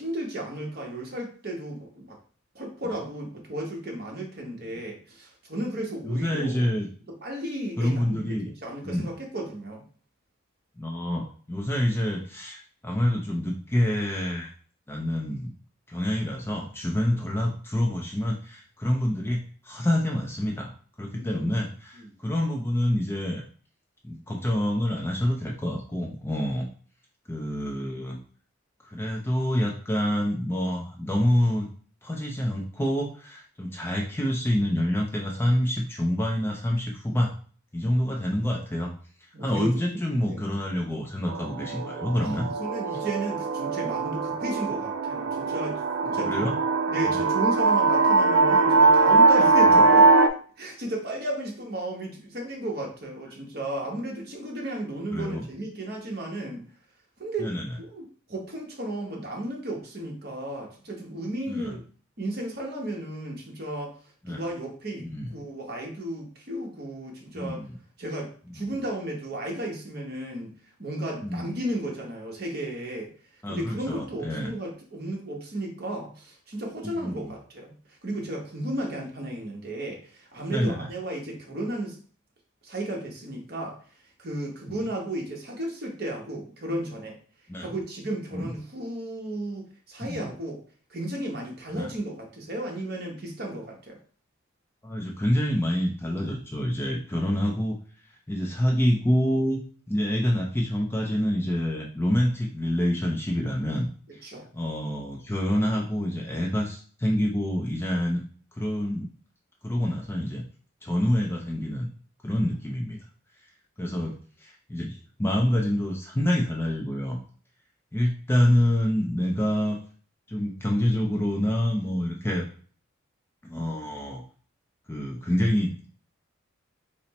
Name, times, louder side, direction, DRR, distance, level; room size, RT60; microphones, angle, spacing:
voice 1, 0.0-2.2 2.5-6.6 7.1-9.8 17.0-17.2 21.1-21.5 21.9-22.1 39.3-40.4 42.2-46.5 46.9-50.1 50.6-56.7 57.2-57.5 57.8-61.8 62.2-63.9 64.3-67.7 68.0-70.5 70.8-82.0 82.6-83.8 84.2-87.2 87.6-90.6 90.9-94.0 104.2-104.5, right 1 dB, 45° right, -1 dB, 1.0 m, -34 dB
voice 2, 6.0-6.9 7.8-8.5 8.8-9.1 10.8-14.5 14.9-15.5 15.9-20.7 21.0-23.4 24.0-26.7 27.3-28.2 28.8-31.7 32.0-37.3 37.7-38.9 39.2-42.5 46.2-46.5 47.1-47.2 49.7-49.8 55.1-55.4 57.4-57.7 61.5-61.7 64.3-64.4 65.0-65.3 67.4-67.7 68.6-68.7 71.2-71.5 73.4-74.5 76.8-77.3 80.5-80.9 84.7-84.8 87.5-87.7 88.3-88.5 90.0-90.3 91.7-91.9 94.8-97.8 98.3-99.6 99.9-103.9 104.1-104.3 104.5-108.2 108.5-109.1 109.6-110.4 110.8-111.9 112.2-113.0 113.8-117.2 117.9-119.8 120.3-122.5 123.4-124.2 124.9-125.7, equal, 10° left, 0 dB, 0.4 m, -27 dB
sound 1, 41.3-50.3, right 3 dB, 90° right, 0.4 m, -21 dB
4.1 x 2.1 x 4.1 m, 0.43 s
head